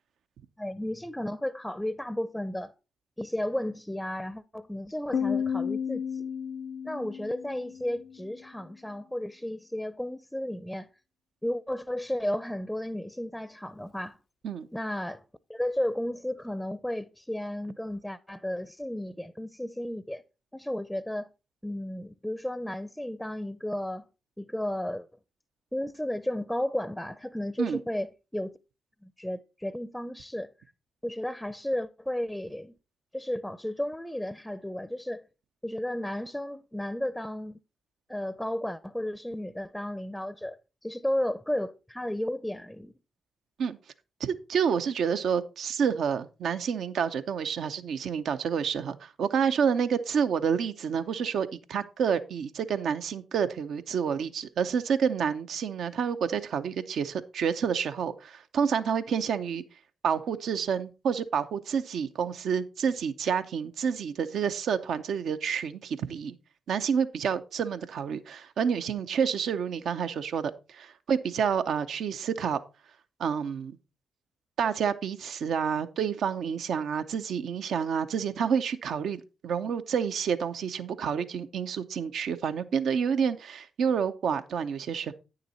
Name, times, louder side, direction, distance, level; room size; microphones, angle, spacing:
voice 1, 0.6-2.7 3.2-6.3 6.9-10.9 11.4-14.2 14.7-15.2 15.5-20.2 20.5-21.3 21.6-24.1 24.4-25.1 25.7-28.6 29.0-30.5 31.0-32.8 33.1-35.2 35.6-37.6 38.1-42.9, left 1 dB, 5° left, 0.6 m, -33 dB
Piano, 5.1-8.6, left 7 dB, 60° left, 0.6 m, -33 dB
voice 2, 44.2-59.6 60.0-66.4 66.7-72.6 73.2-73.8 74.6-85.1, right 7 dB, 70° right, 0.7 m, -29 dB
9.4 x 6.6 x 4.2 m
hypercardioid pair, 45°, 0 cm